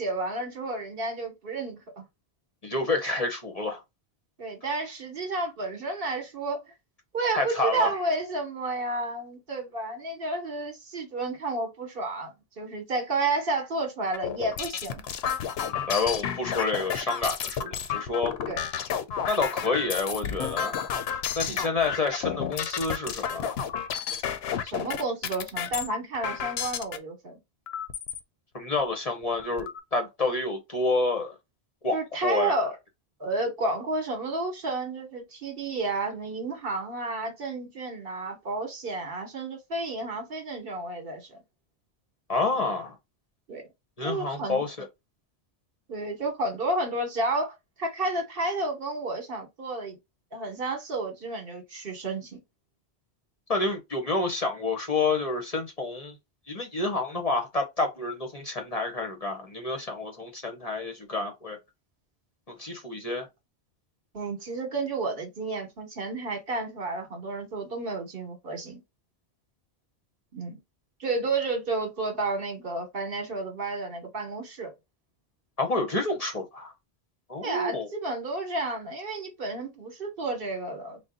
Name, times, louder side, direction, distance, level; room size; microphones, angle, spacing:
voice 1, 0.0-2.1 4.4-6.6 7.1-15.0 18.5-18.6 21.5-21.7 24.6-27.4 31.9-32.8 33.2-41.4 43.5-43.6 44.0-44.6 45.9-50.0 50.3-52.4 64.1-68.8 70.3-70.6 71.0-74.7 77.4-81.1, right 2 dB, 60° right, 1.3 m, -31 dB
voice 2, 2.6-3.8 7.3-7.9 15.6-18.3 19.3-20.8 21.3-23.5 28.5-31.4 31.8-32.6 42.3-43.0 44.0-44.9 53.5-56.1 56.5-61.6 62.5-63.3 75.6-76.7 77.3-77.9, left 3 dB, 40° left, 0.8 m, -29 dB
sound 1, 14.1-27.0 27.7-28.2 28.8-28.9 29.2-29.8, left 8 dB, 70° left, 0.8 m, -31 dB
4.0 x 2.1 x 3.6 m
omnidirectional pair, 1.1 m